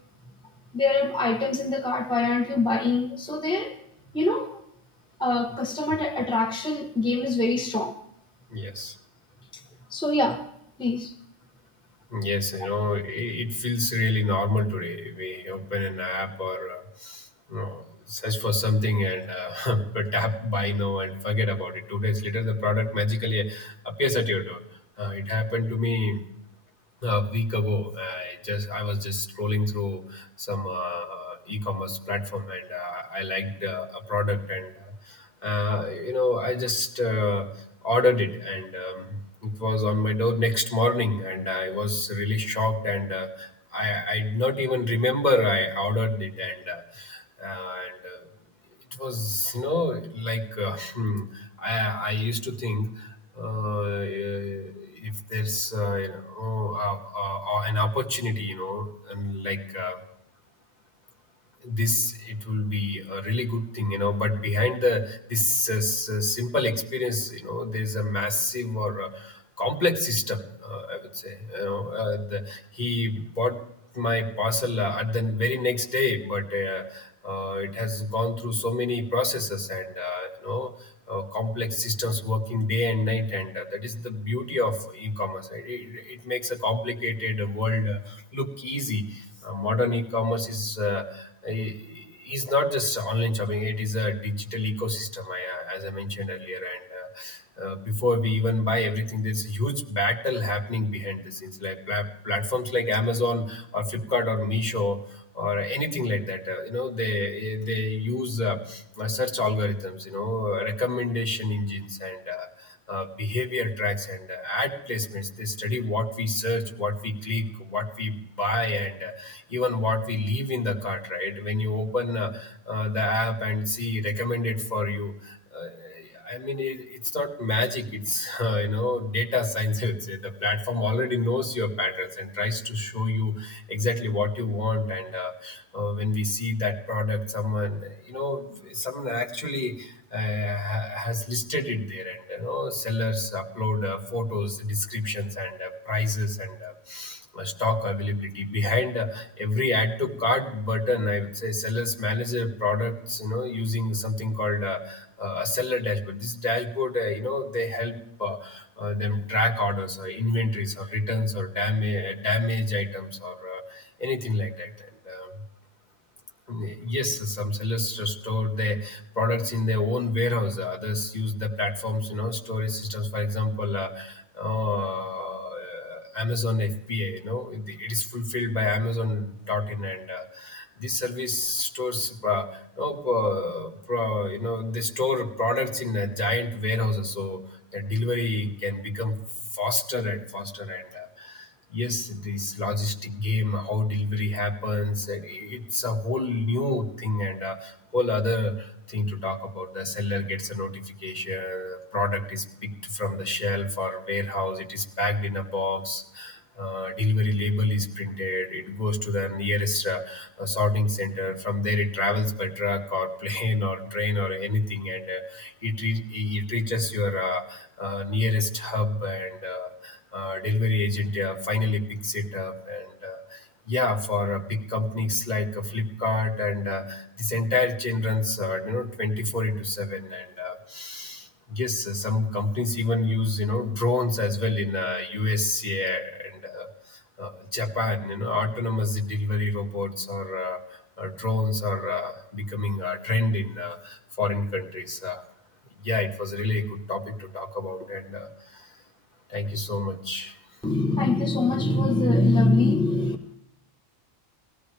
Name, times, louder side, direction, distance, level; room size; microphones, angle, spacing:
voice 1, 0.7-3.8 4.1-4.6 5.2-8.0 9.5-9.6 9.9-10.4 10.8-11.1 250.6-253.2, left 2 dB, 5° left, 1.1 m, -24 dB
voice 2, 8.5-9.0 12.1-24.6 25.0-26.2 27.0-48.3 48.9-60.0 61.6-73.6 73.9-165.5 166.5-189.2 189.5-245.2 245.8-248.8 249.3-250.6, left 2 dB, 35° left, 1.9 m, -28 dB
22.5 x 17.5 x 3.4 m
omnidirectional pair, 1.2 m